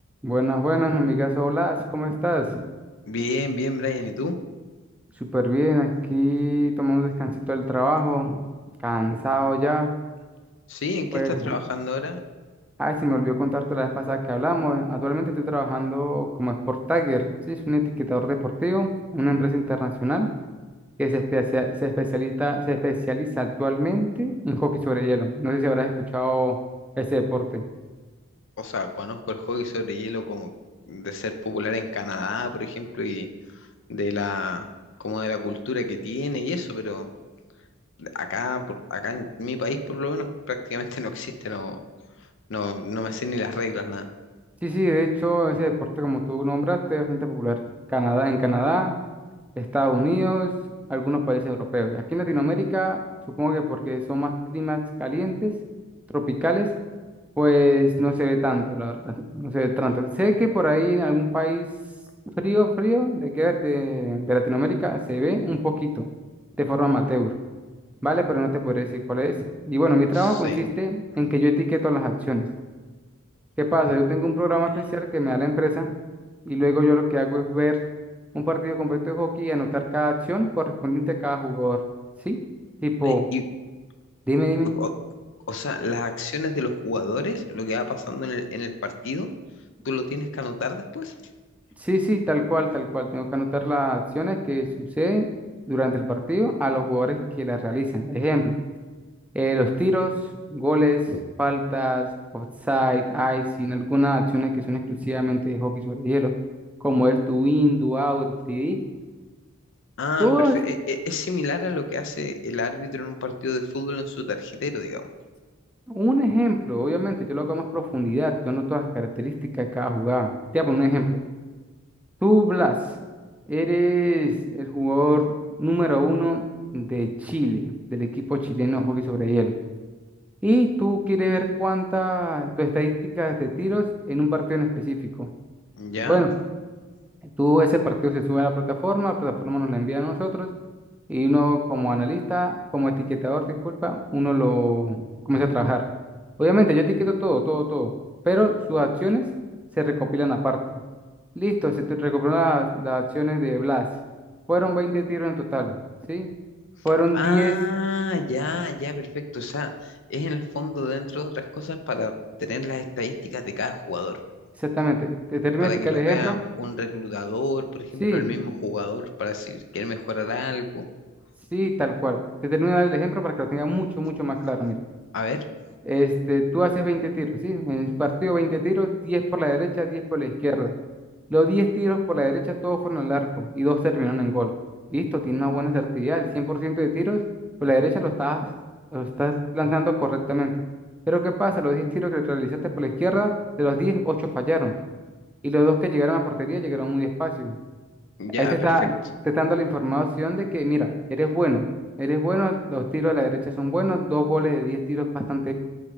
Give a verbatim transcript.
Buenas, buenas, amigas. Hola, ¿cómo estás? Bien, bien, Brian, ¿y tú? Súper bien, aquí tomando un descansito del trabajo, cansado ya. Sí, ¿en qué Pues, estás trabajando ahora? ay, se me olvidó contarte la vez pasada que hablamos. Actualmente estoy trabajando como Sport Tagger, sí, es un etiquetador deportivo, una empresa internacional que se, especia- se especializa, se especializa actualmente en hockey sobre hielo. No sé si habrás escuchado ese deporte. O sea, conozco el hockey sobre hielo como de ser popular en Canadá, por ejemplo, y de la, como de la cultura que tiene y eso, pero acá, por- acá en mi país por lo menos prácticamente no existe, no, no, no me sé ni las reglas, nada. Sí, sí, de hecho, ese deporte, como tú nombraste, es bastante popular. Canadá, en Canadá, Estados Unidos, algunos países europeos. Aquí en Latinoamérica, supongo que porque son más climas calientes, tropicales, pues no se ve tanto, la verdad. No se ve tanto. Sé que por ahí en algún país frío, frío, de, que de, de Latinoamérica, se ve un poquito, de forma amateur. ¿Vale? Pero no te podré decir cuál es. Y bueno, mi trabajo Sí, consiste en que yo etiqueto las acciones. ¿Qué pasa? Yo tengo un programa especial que me da la empresa y luego yo lo que hago es ver un partido completo de hockey y anotar cada acción correspondiente a cada jugador. ¿Sí? y, Tipo, y- dime, dime. o, o sea, las acciones de los jugadores, lo que va pasando en el, en el partido, ¿tú lo tienes que anotar después? Sí, sí, tal cual, tal cual. Tengo que anotar las acciones que suceden durante el partido a los jugadores que las realizan. Ejemplo, eh, los tiros, goles, faltas, offside, icing, algunas acciones que son exclusivamente de hockey sobre hielo, como es do in, do out, tres D. Ah, perfecto. Todas. Es, es similar a lo que hace el árbitro en un partido de fútbol en su tarjetero, digamos. Un ejemplo, obviamente, yo lo hago a más profundidad, yo no todas las características de cada jugada. Te hago un ejemplo. Tú, Blas, eres el jugador número uno de Chile, del equipo chileno de hockey sobre hielo. Y tú quieres ver cuántas tus estadísticas de tiros en un partido en específico. ¿Ya? Bueno, tú ese partido se sube a la plataforma, la plataforma nos la envía a nosotros y uno como analista, como etiquetador, disculpa, uno lo comienza a trabajar. Obviamente yo etiqueto todo, todo, todo, pero sus acciones se recopilan aparte. Listo, se te recopilan las, las acciones de Blas. Fueron veinte tiros en total, ¿sí? Fueron diez. Ah, ya, ya, perfecto. O sea, es en el fondo, dentro de otras cosas, para tener las estadísticas de cada jugador. Exactamente. Te termino de Para que explicar el lo ejemplo. vea un reclutador, por ejemplo, el mismo Sí, jugador, para si quiere mejorar algo. sí, tal cual. Te termino de dar el ejemplo para que lo tenga mucho, mucho más claro. Mira. A ver, Este, tú haces veinte tiros, ¿sí? En el partido veinte tiros, diez por la derecha, diez por la izquierda. Los diez tiros por la derecha todos fueron al arco y dos terminaron en gol. Listo, tiene una buena certidumbre. El cien por ciento de tiros por la derecha lo estás, lo estás lanzando correctamente. Pero ¿qué pasa? Los diez tiros que realizaste por la izquierda, de los diez ocho fallaron. Y los dos que llegaron a la portería llegaron muy despacio. Ahí te ya, perfecto. está, te está dando la información de que, mira, eres bueno, eres bueno, los tiros a la derecha son buenos, dos goles de diez tiros bastante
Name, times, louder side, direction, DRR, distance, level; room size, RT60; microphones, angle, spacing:
voice 1, 0.2-2.5 5.3-8.5 8.8-9.9 11.1-11.5 12.8-20.3 21.0-26.6 27.0-27.6 44.6-47.6 47.9-49.0 49.6-50.5 50.9-53.0 53.4-55.5 56.1-56.7 57.4-61.7 62.4-66.1 66.6-67.3 68.0-69.4 69.7-72.5 73.6-76.0 76.5-77.8 78.3-81.8 82.3-82.4 82.8-83.2 84.3-84.7 91.8-95.3 95.7-98.6 99.3-100.1 100.5-102.1 102.3-106.3 106.8-108.8 110.2-110.6 115.9-121.2 122.2-122.8 123.5-125.3 125.6-126.4 126.7-129.6 130.4-135.3 136.1-136.3 137.4-140.5 141.1-145.8 146.4-147.9 148.3-149.2 149.8-150.8 151.4-153.8 154.5-155.8 156.1-156.3 156.8-157.5 164.6-166.4 168.0-168.3 171.5-174.8 175.9-180.7 181.3-184.5 184.9-187.2 187.6-188.5 188.9-190.5 191.1-193.3 193.6-194.7 195.4-197.5 198.4-198.9 199.3-201.7 202.0-205.5, equal, 5° right, 4 dB, 0.5 m, -23 dB
voice 2, 3.1-4.4 10.7-12.2 28.6-30.5 30.9-33.3 33.9-34.7 35.0-37.1 38.0-41.8 42.5-44.1 70.1-70.6 83.0-83.4 84.7-84.9 85.5-89.3 89.8-91.1 110.0-115.1 135.8-136.2 157.1-159.1 159.3-162.1 162.4-164.2 165.6-170.9 175.1-175.4 198.2-198.7, left 3 dB, 60° left, 8 dB, 0.5 m, -29 dB
9.5 x 3.6 x 3.3 m, 1.3 s
head